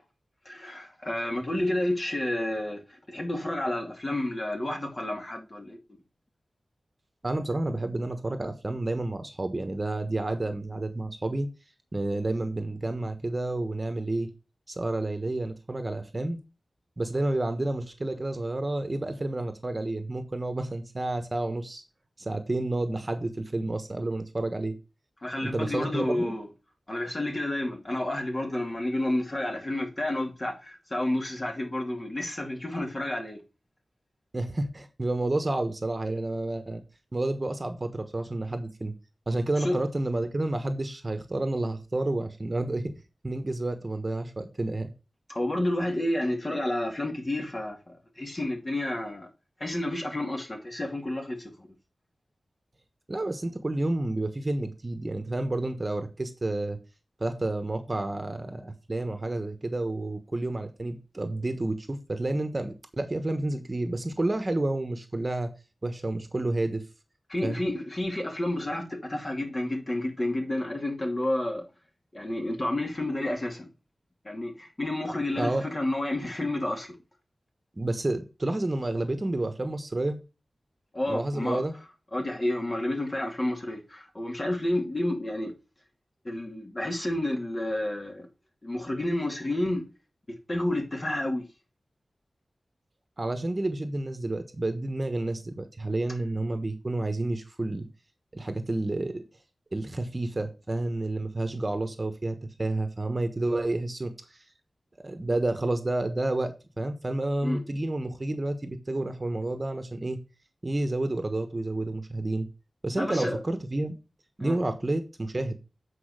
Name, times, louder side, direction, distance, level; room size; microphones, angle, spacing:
voice 1, 0.4-2.8 3.1-5.8 25.2-26.5 26.9-33.4 39.5-39.8 45.3-49.3 49.6-51.7 67.3-71.6 72.1-73.7 74.2-76.9 80.9-81.6 82.1-85.5 86.2-88.3 88.6-89.8 90.3-91.5 107.4-107.6 113.0-113.4 114.4-114.6, left 1 dB, 35° left, 2.7 m, -30 dB
voice 2, 7.2-11.5 11.9-14.3 14.7-16.4 17.0-21.8 22.2-24.7 25.4-26.3 34.3-36.8 37.1-38.9 39.3-43.0 43.2-44.9 53.1-56.8 57.2-65.5 65.8-66.8 67.4-67.6 75.4-75.6 77.8-80.2 81.1-81.8 93.2-97.9 98.3-99.2 99.7-104.1 105.0-110.2 110.6-112.5 112.8-113.9 114.4-115.5, right 2 dB, 35° right, 1.3 m, -30 dB
8.6 x 4.9 x 5.0 m
wide cardioid pair, 70°, 0 cm